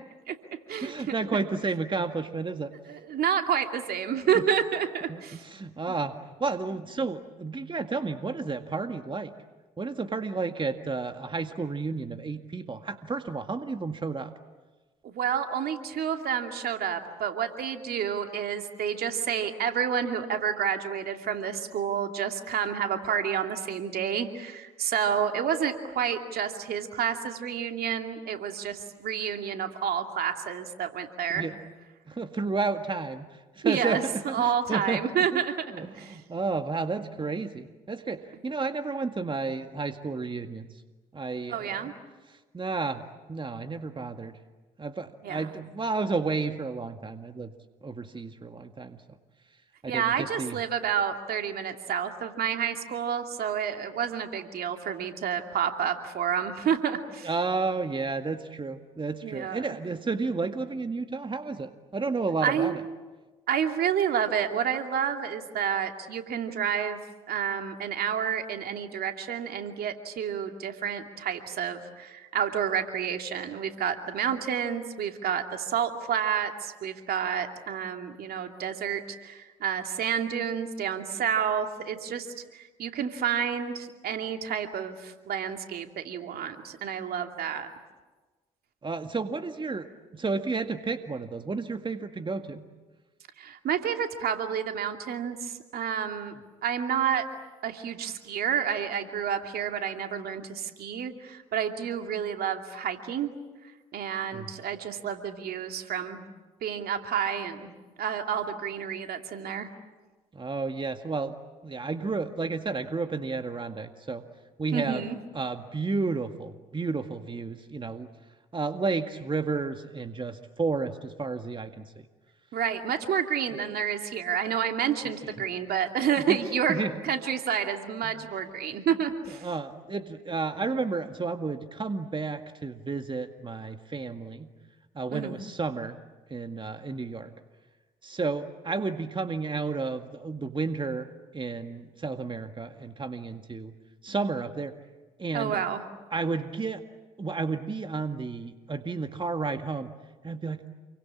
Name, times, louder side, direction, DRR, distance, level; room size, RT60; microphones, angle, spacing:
voice 1, 0.8-2.7 4.3-4.5 5.1-9.3 9.8-14.3 31.3-31.5 32.1-34.0 34.3-35.4 35.7-40.7 41.1-41.9 42.3-43.0 43.3-44.4 44.8-47.5 47.8-49.0 49.8-50.6 57.2-62.8 88.8-92.6 104.3-104.5 110.3-111.4 111.6-114.2 114.6-115.1 115.3-118.1 118.5-121.9 126.3-126.4 126.7-126.9 128.0-128.3 129.3-134.5 135.0-136.0 136.3-137.3 138.0-143.7 144.0-144.8 145.2-145.6 146.1-146.8 147.2-149.9 150.2-150.6, right 4 dB, 30° right, 7 dB, 2.0 m, -32 dB
voice 2, 2.9-5.4 15.0-31.5 33.6-35.5 35.9-36.2 41.5-41.9 45.2-45.5 49.9-57.3 59.2-59.8 62.4-62.8 63.5-67.0 67.3-82.3 82.5-87.7 93.4-96.3 96.6-97.2 97.6-103.3 103.9-106.2 106.6-107.7 108.0-109.7 114.7-115.2 122.5-129.5 135.1-135.4 145.3-145.8, right 8 dB, 60° right, 5 dB, 2.7 m, -29 dB
28.5 x 24.0 x 8.7 m, 1.2 s
hypercardioid pair, 50°, 18 cm